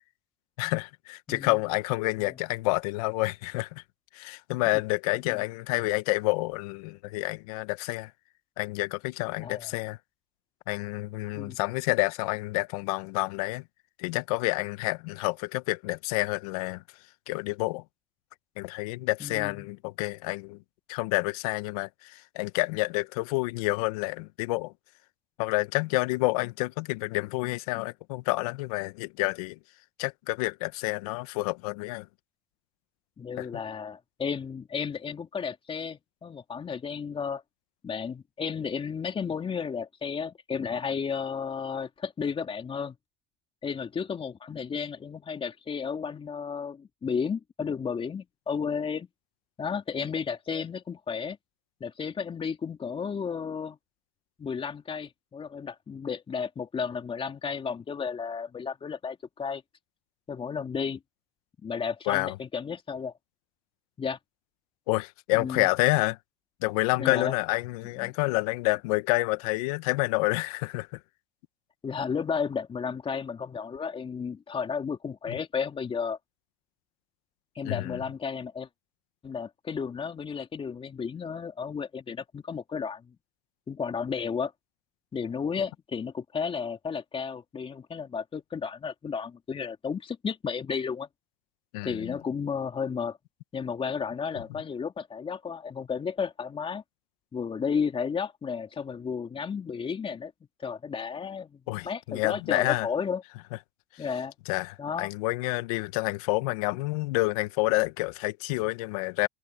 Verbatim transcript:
Chứ không anh không nghe nhạc, chứ anh bỏ từ lâu rồi. Nhưng mà được cái giờ anh thay vì anh chạy bộ thì anh ờ, đạp xe. Anh giờ có cái cho anh đạp Ồ. xe. Anh Ừ. ừm, sắm cái xe đạp xong anh đạp vòng vòng vòng đấy, thì chắc có vẻ anh hợp hợp với cái việc đạp xe hơn là kiểu đi bộ. Anh thấy đạp Ừ. xe ok, anh không đạp được xa nhưng mà anh cảm nhận được thú vui nhiều hơn là đi bộ. Hoặc là chắc do đi bộ anh chưa có tìm được niềm vui hay sao anh cũng không rõ lắm, nhưng mà hiện giờ thì chắc cái việc đạp xe nó phù hợp hơn với anh. Như là em em thì em cũng có đạp xe, có một khoảng thời gian ờ, bạn em thì em mấy cái môn giống như là đạp xe á, thì em lại hay ờ, thích đi với bạn hơn. Em hồi trước có một khoảng thời gian là em cũng hay đạp xe ở quanh ờ, biển, ở đường bờ biển ở quê em. Đó thì em đi đạp xe em thấy cũng khỏe. Đạp xe với em đi cũng cỡ uh, mười lăm cây, mỗi lần em đạp đạp, đạp một lần là mười lăm cây, vòng trở về là mười lăm nữa là ba mươi cây cho mỗi lần đi. Mà đạp xong thì Wow, em cảm giác sao ra. Dạ. ôi em khỏe Ừ. thế hả? Được mười lăm cây luôn Dạ. hả? Anh anh có lần anh đạp mười cây mà thấy thấy bà nội đấy. Dạ, lúc đó em đạp mười lăm cây, mình công nhận lúc đó em thời đó em cũng khỏe khỏe hơn bây giờ. Em Ừ. đạp mười lăm cây mà em em đạp cái đường đó coi như là cái đường ven biển ở, ở quê em thì nó cũng có một cái đoạn, cũng còn đoạn đèo á, đèo núi á, thì nó cũng khá là khá là cao, đi nó cũng khá là mệt. Cái, cái đoạn đó là cái đoạn mà kiểu như là tốn sức nhất mà em đi luôn á, Ừ. thì nó cũng ờ, hơi mệt. Nhưng mà qua cái đoạn đó là có nhiều lúc mà thả dốc á em cũng cảm giác rất là thoải mái, vừa đi thả dốc nè xong rồi vừa ngắm biển nè, nó trời nó đã Ôi mát, rồi nghe gió đã trời nó ha. thổi nữa. Dạ. Chà, Đó. anh muốn ờ, đi cho thành phố mà ngắm đường thành phố đã kiểu thấy chill ấy, nhưng mà ra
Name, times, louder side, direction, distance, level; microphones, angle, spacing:
voice 1, 0.6-3.8 4.1-8.1 8.6-10.0 10.7-13.6 14.0-16.8 17.3-17.8 18.6-20.6 20.9-24.7 25.4-29.6 30.0-32.1 33.4-33.5 62.1-62.3 64.9-66.2 66.6-71.0 75.3-75.4 77.6-78.0 91.7-92.2 101.7-102.9 103.9-104.0 104.5-109.3, left 23 dB, 80° left, 1.1 m, -29 dB
voice 2, 1.3-1.6 9.4-9.7 11.3-11.6 19.2-19.7 33.2-37.4 37.8-43.0 43.6-49.1 49.6-51.4 51.8-53.8 54.4-59.6 60.3-61.0 61.6-63.1 64.0-64.2 65.3-65.7 67.0-67.3 68.0-68.1 71.8-76.2 77.5-78.7 79.2-83.1 83.7-84.5 85.1-91.1 91.8-93.2 93.5-96.8 97.3-100.3 100.6-103.2 104.0-104.3 104.8-105.1, left 6 dB, 30° left, 2.8 m, -33 dB
supercardioid pair, 95°, 19 cm